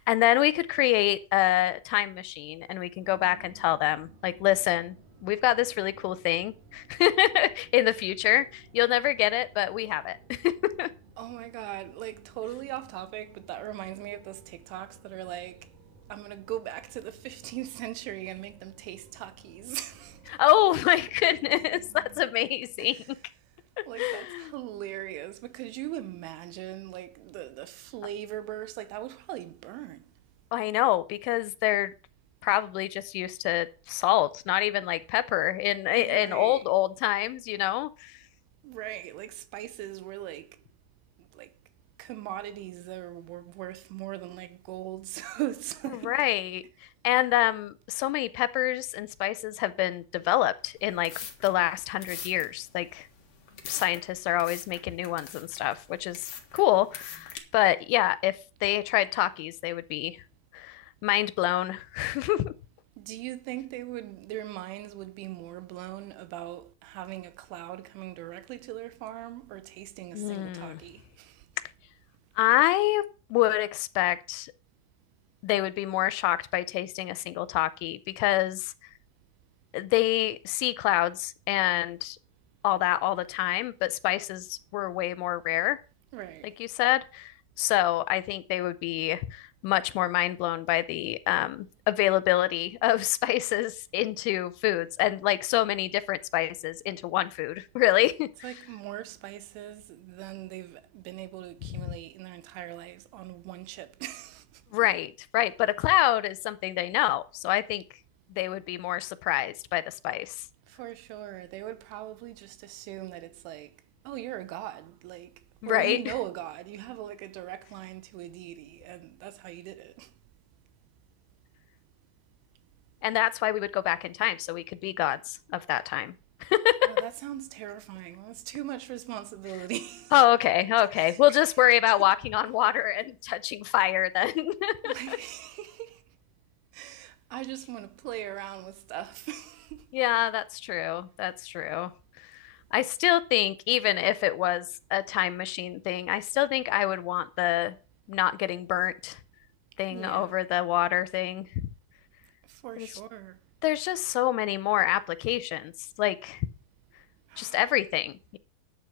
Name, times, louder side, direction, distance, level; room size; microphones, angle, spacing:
voice 1, 0.0-5.0 5.2-10.9 20.3-22.9 24.0-24.5 30.5-31.9 32.4-38.1 46.1-46.6 47.0-53.1 53.7-58.4 58.6-60.2 60.5-62.5 70.1-70.8 72.4-73.0 73.3-74.5 75.4-78.7 79.7-82.2 82.6-85.8 86.6-87.3 87.6-98.3 101.7-101.9 104.7-107.8 108.4-110.3 115.6-116.0 123.0-126.1 126.4-126.9 130.1-135.2 139.9-141.9 142.7-144.7 144.9-147.8 148.1-149.2 149.8-151.7 152.8-152.9 153.6-155.7 156.0-156.5 157.4-158.4, left 16 dB, 90° left, 3.2 m, -26 dB
sound 1, 3.0-22.2, right 4 dB, 40° right, 3.1 m, -55 dB
voice 2, 11.2-15.7 16.1-20.4 22.8-23.1 23.9-30.1 36.0-36.7 38.6-40.6 41.3-41.5 42.0-46.3 63.0-71.4 86.1-86.5 98.4-104.6 110.7-113.7 114.1-115.3 115.7-120.1 126.8-130.2 131.0-131.4 134.8-136.0 136.7-139.8 149.9-150.3 152.5-153.4 157.3-157.6, right 14 dB, 85° right, 3.4 m, -39 dB
sound 2, 50.8-57.4, left 8 dB, 70° left, 1.5 m, -43 dB
11.5 x 7.7 x 6.0 m
omnidirectional pair, 5.4 m